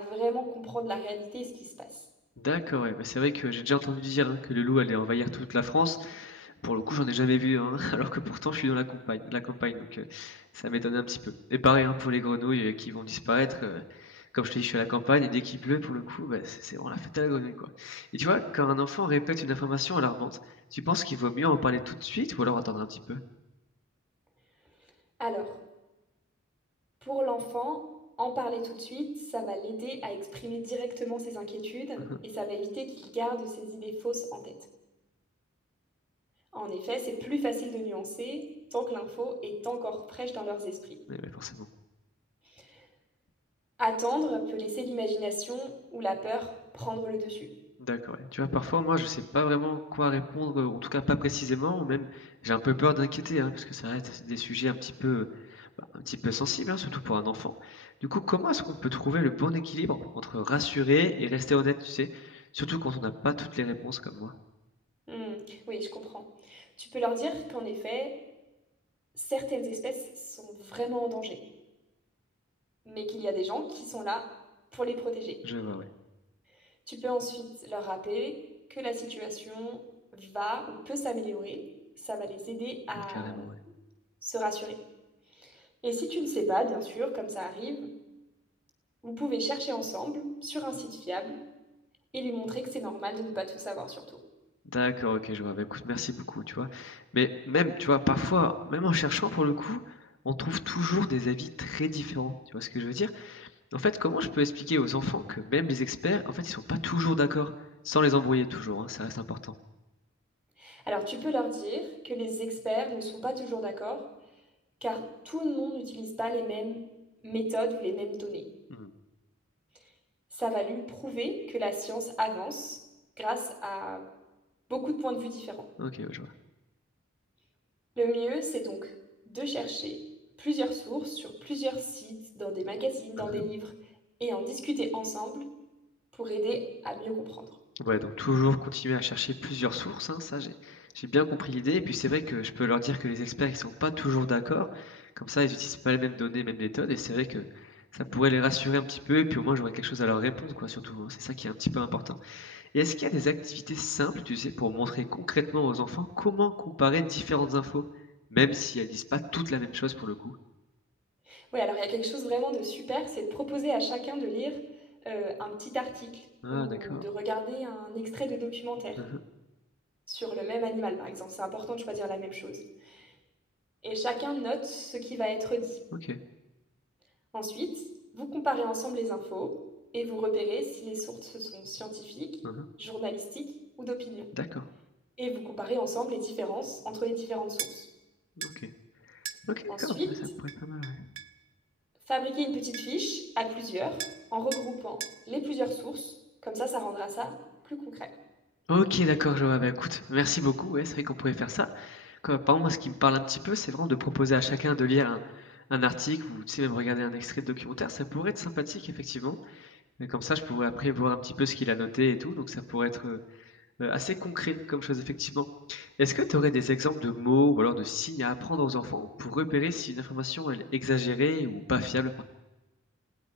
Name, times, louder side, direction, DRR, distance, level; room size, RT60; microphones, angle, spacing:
voice 1, 0.0-1.9 25.2-25.5 27.0-27.9 28.2-34.6 36.5-41.0 42.7-42.9 43.8-47.5 65.1-68.2 69.3-70.0 70.4-71.4 72.8-74.3 74.7-75.4 76.9-78.4 78.7-79.8 80.1-81.7 82.0-83.5 84.2-84.8 85.4-85.5 85.8-88.0 89.0-91.4 92.1-94.2 110.6-114.1 114.8-116.9 117.2-118.5 120.4-122.8 123.2-124.0 124.7-125.7 128.0-128.9 129.3-130.0 130.4-133.7 134.2-135.5 136.2-137.5 161.3-164.6 165.0-166.2 166.5-169.0 170.1-172.6 172.9-173.0 173.8-175.8 177.3-177.9 178.1-179.6 179.9-182.4 182.8-184.3 185.2-187.8 189.7-190.1 192.1-194.0 194.3-196.1 196.4-197.4 197.6-198.1, right 1 dB, 5° right, 5 dB, 3.1 m, -34 dB
voice 2, 2.4-20.4 20.7-23.2 32.1-32.2 41.1-41.7 47.8-55.7 55.9-64.4 75.4-75.9 83.0-83.6 94.7-99.9 100.2-107.5 107.8-109.6 118.7-118.9 125.8-126.3 133.2-133.4 137.8-157.8 158.3-160.3 166.4-167.0 169.0-169.2 176.1-176.2 182.4-182.6 184.4-184.6 188.4-188.7 189.4-190.0 190.6-191.0 198.7-213.2 213.8-222.2, left 3 dB, 70° left, 6 dB, 1.1 m, -29 dB
sound 1, 187.6-187.8 188.4-188.6 189.2-189.4 190.5-191.3 192.4-192.5 192.7-193.1 194.0-194.2 194.5-194.7 195.0-195.2, right 8 dB, 80° right, 1.2 m, -38 dB
28.5 x 18.5 x 5.3 m, 0.99 s
head